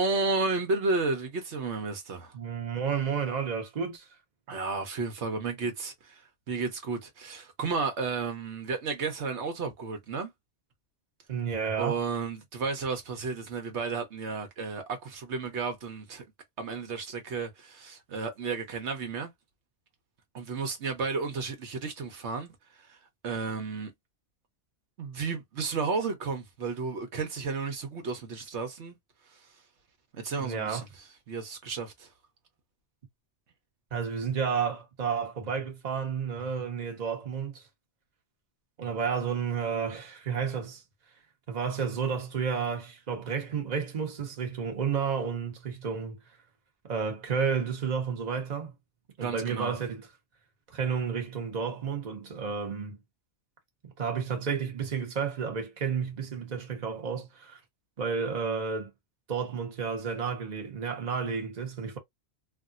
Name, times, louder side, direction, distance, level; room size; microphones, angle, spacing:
voice 1, 0.0-2.3 4.5-10.3 11.8-16.2 16.6-19.3 20.3-23.0 23.2-23.9 25.0-29.0 29.3-29.5 30.1-30.9 31.3-32.1 49.2-49.7, right 4 dB, 80° right, 1.2 m, -32 dB
voice 2, 2.3-4.1 11.3-12.0 30.4-30.8 33.9-37.6 38.8-40.8 41.5-46.2 46.8-48.7 49.2-50.0 50.7-53.0 53.8-57.6 58.0-58.9 59.3-62.0, right 6 dB, 40° right, 1.1 m, -31 dB
3.5 x 2.4 x 2.5 m
omnidirectional pair, 1.1 m